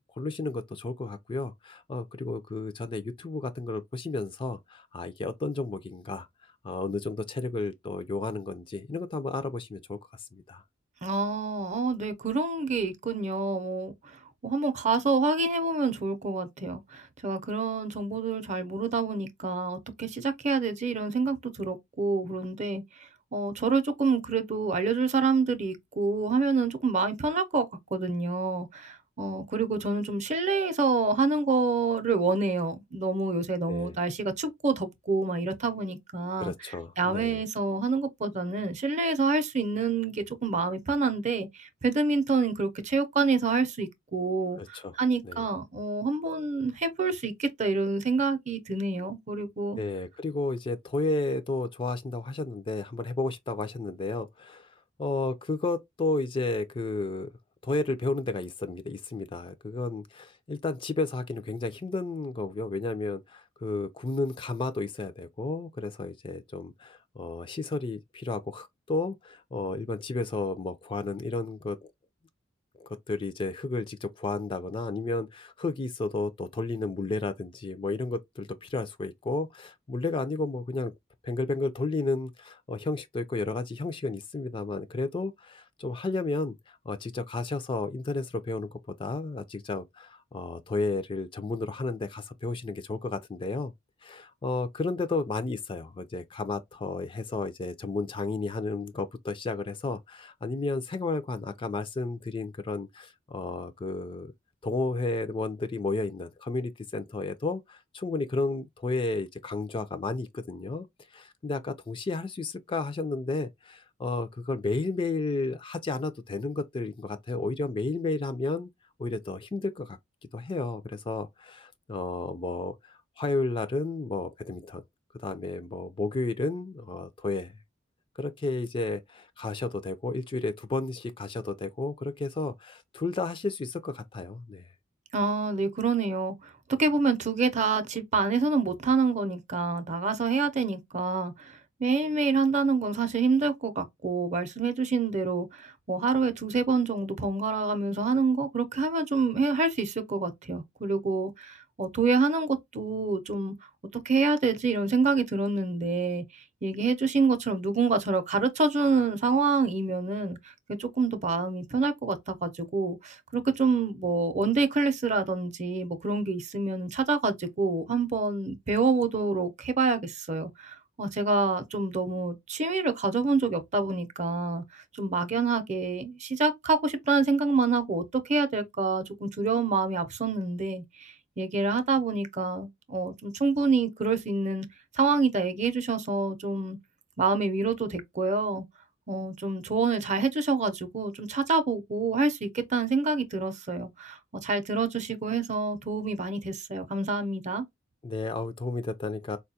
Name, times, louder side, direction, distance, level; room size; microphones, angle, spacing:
voice 1, 0.2-6.3 6.6-10.0 10.3-10.6 33.7-34.0 36.4-37.4 44.6-44.9 45.2-45.5 49.8-57.3 57.6-71.8 72.8-80.9 81.2-93.7 94.0-104.3 104.6-110.9 111.1-118.7 119.0-120.0 120.3-124.8 125.2-127.5 128.2-134.7 198.0-199.4, left 3 dB, 25° left, 0.3 m, -32 dB
voice 2, 11.0-13.9 14.4-22.8 23.3-36.5 37.0-49.8 135.1-136.5 136.8-153.5 153.9-156.2 156.6-160.4 160.8-184.7 185.0-186.8 187.2-188.7 189.1-197.6, right 4 dB, 40° right, 0.6 m, -27 dB
4.2 x 2.2 x 2.7 m
head